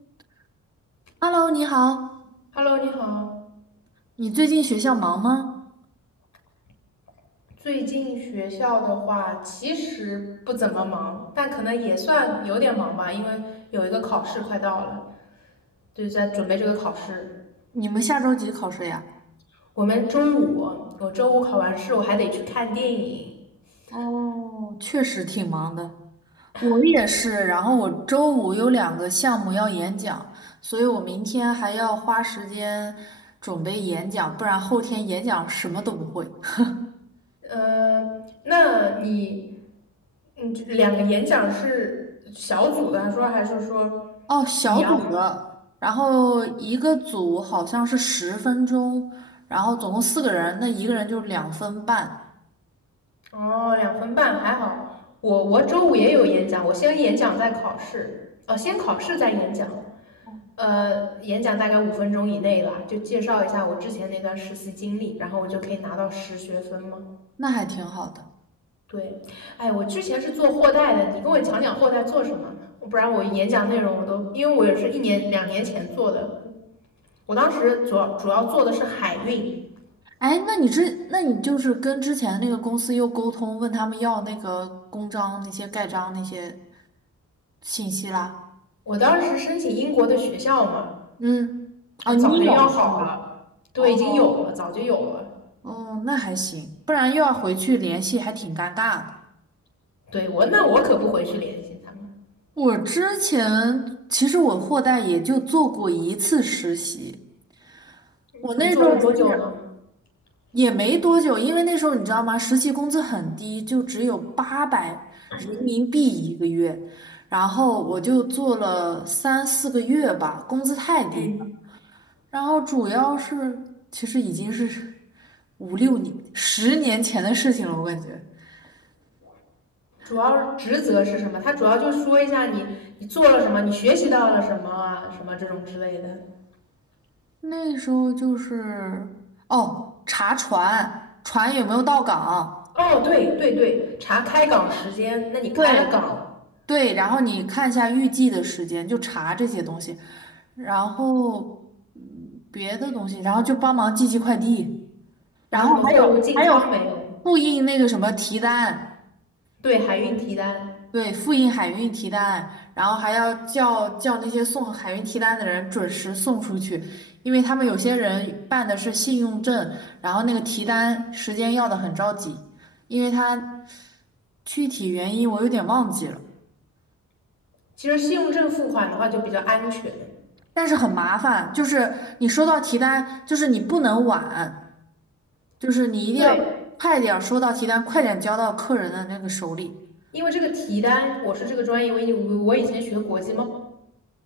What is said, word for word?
Hello，你好，Hello，你好。你最近学校忙吗？最近学校的话，其实不怎么忙，但可能也算有点忙吧，因为有一个考试快到了，就是在准备这个考试。你们下周几考试呀？我们周五，我周五考完试，我还得去看电影。哦，确实挺忙的。我也是，然后我周五有两个项目要演讲，所以我明天还要花时间准备演讲，不然后天演讲什么都不会。呃，那你，嗯，这两个演讲是小组的，说还是说哦，小组你要？的，然后一个组好像是十分钟，然后总共四个人，那一个人就两分半。哦，两分半还好。我我周五也有演讲，我先演讲再考试，哦，先考试再演讲。呃，演讲大概五分钟以内吧，就介绍一下我之前那段实习经历，然后我就可以拿到十学分吗？那还挺好的。对，哎，我之前是做货代的，你跟我讲讲货代做什么，不然我演讲内容我都，因为我也是一年两年前做的，我当时主要主要做的是海运。哎，那你之，那你就是跟之前那个公司又沟通，问他们要那个公章、那些盖章那些信息啦？我当时申请英国的学校嘛，嗯，哦，早就要你有是吗？好了，对，已经有了，哦，早就有了。哦，那还行，不然又要回去联系，还挺尴尬的。对我，那我可不回去联系他们。我之前其实我货代也就做过一次实习，我那时候你做了多久呢？是也没多久，因为那时候你知道吗？实习工资很低，就只有八百人民币一个月，然后我就做了三四个月吧，工资太低了。嗯，然后主要是其实已经是五六年、十年前的事情了，我感觉。主要职责是什么？他主要就说一下你你做了什么，你学习到了什么啊，什么这种之类的。那时候就是哦，查船，船有没有到港？哦，对对对，查开港时间，那你开了对港。对，然后你看一下预计的时间，就查这些东西，然后嗯别的东西，然后就帮忙寄寄快递，然然后什么后还有货物进还有仓没有？复印那个什么提单，对，海运提单。对，复印海运提单，然后还要叫叫那些送海运提单的人准时送出去，因为他们有些人办的是信用证，然后那个提单时间要的很着急，因为他具体原因我有点忘记了。其实信用证付款的话就比较安全。但是很麻烦，就是你收到提单，就是你不能晚，就是你一定要对，快点儿收到提单，快点交到客人的那个手里。因为这个提单，我是这个专业，因为我我以前学国际贸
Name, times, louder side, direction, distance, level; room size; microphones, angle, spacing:
voice 1, 1.2-2.1 4.2-5.5 17.7-19.1 23.9-26.0 26.6-36.9 44.3-45.5 45.8-52.2 60.3-60.5 67.4-68.2 80.2-86.6 87.6-88.4 91.2-91.6 92.1-93.1 93.8-94.3 95.6-99.1 102.6-107.2 107.7-107.9 108.4-109.4 110.5-121.3 122.3-124.9 125.6-128.7 130.0-130.1 137.4-139.1 139.5-142.6 145.6-145.9 146.7-151.6 152.0-154.8 155.5-156.7 157.2-158.9 160.9-172.4 172.9-173.9 174.5-176.2 180.6-184.6 185.6-186.3 186.8-189.8, right 2 dB, 15° right, 2.3 m, -23 dB
voice 2, 2.5-3.3 7.6-15.0 16.0-17.3 19.8-23.3 23.9-24.1 26.5-26.7 37.5-38.1 38.4-39.4 40.4-41.9 42.3-44.0 44.6-45.0 53.3-54.8 55.2-58.1 58.5-59.8 60.6-67.0 68.9-72.6 72.8-76.3 77.3-79.5 88.9-90.9 92.1-93.2 93.7-95.3 100.1-102.1 108.3-109.5 115.3-115.5 121.1-121.4 130.0-136.2 142.8-146.1 155.5-157.0 159.6-160.7 177.8-180.1 186.2-186.4 190.1-193.4, left 3 dB, 65° left, 7.7 m, -21 dB
30.0 x 25.5 x 7.4 m
wide cardioid pair, 140°, 31 cm